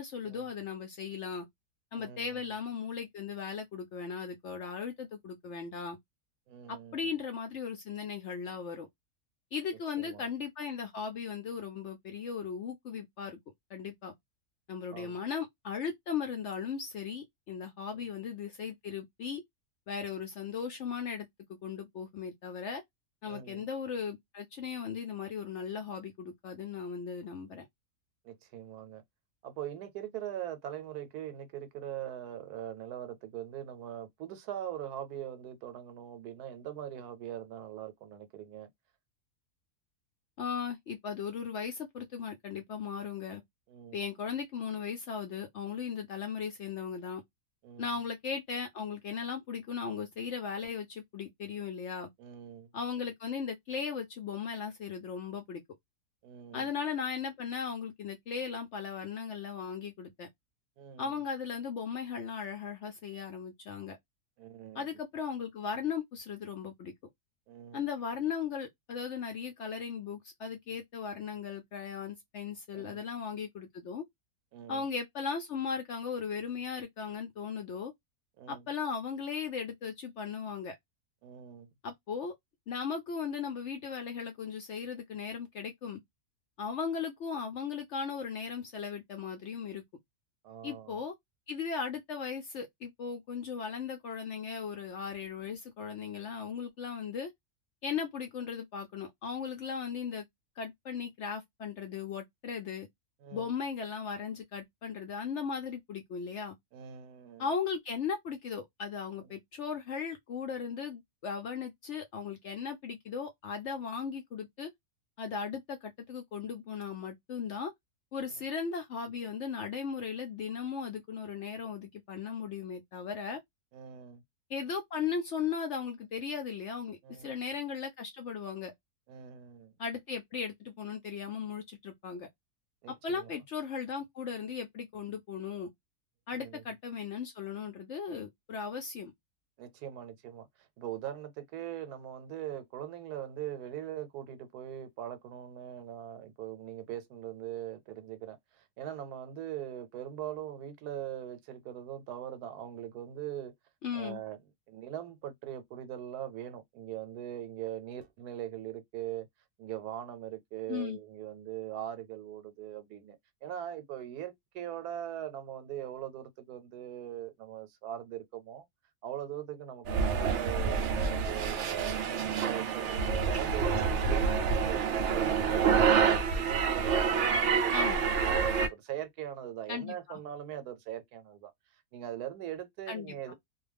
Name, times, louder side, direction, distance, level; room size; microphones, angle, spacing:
voice 1, 0.0-1.5 1.9-6.0 6.7-8.9 9.5-13.4 13.7-14.1 14.7-19.4 19.9-21.3 21.6-22.8 23.2-27.7 40.4-43.4 43.9-47.2 47.8-52.1 52.7-55.6 56.5-60.3 61.0-64.0 64.7-66.9 67.7-74.0 74.7-77.9 78.5-80.8 81.8-82.3 82.7-86.0 86.6-89.8 90.6-91.1 91.5-97.3 97.8-100.2 100.6-102.9 103.3-106.5 107.4-114.7 115.2-117.7 118.1-123.4 124.5-128.7 129.8-132.3 132.9-135.7 136.3-139.1 153.8-154.2 160.7-161.0 177.7-178.0 179.7-180.2 182.9-183.3, left 6 dB, 70° left, 0.7 m, -37 dB
voice 2, 1.9-2.4 6.5-7.0 10.0-10.2 14.9-15.2 17.9-18.1 23.2-23.6 28.2-29.0 29.4-38.7 43.7-44.0 47.6-47.9 52.2-52.7 56.2-56.7 60.8-61.1 64.4-64.9 67.5-67.8 72.7-73.0 74.5-74.8 78.4-78.6 81.2-81.7 90.4-91.0 103.2-103.5 106.7-107.5 109.2-109.3 118.3-118.5 123.7-124.2 127.0-127.3 129.1-129.7 132.8-133.3 136.3-136.6 139.6-140.5 140.8-153.5 153.9-154.4 154.7-159.3 159.6-168.6 169.0-173.7 174.0-181.5 181.9-183.3, right 11 dB, 85° right, 1.1 m, -41 dB
sound 1, 169.8-178.7, right 6 dB, 65° right, 0.7 m, -27 dB
2.4 x 2.2 x 3.3 m
omnidirectional pair, 1.6 m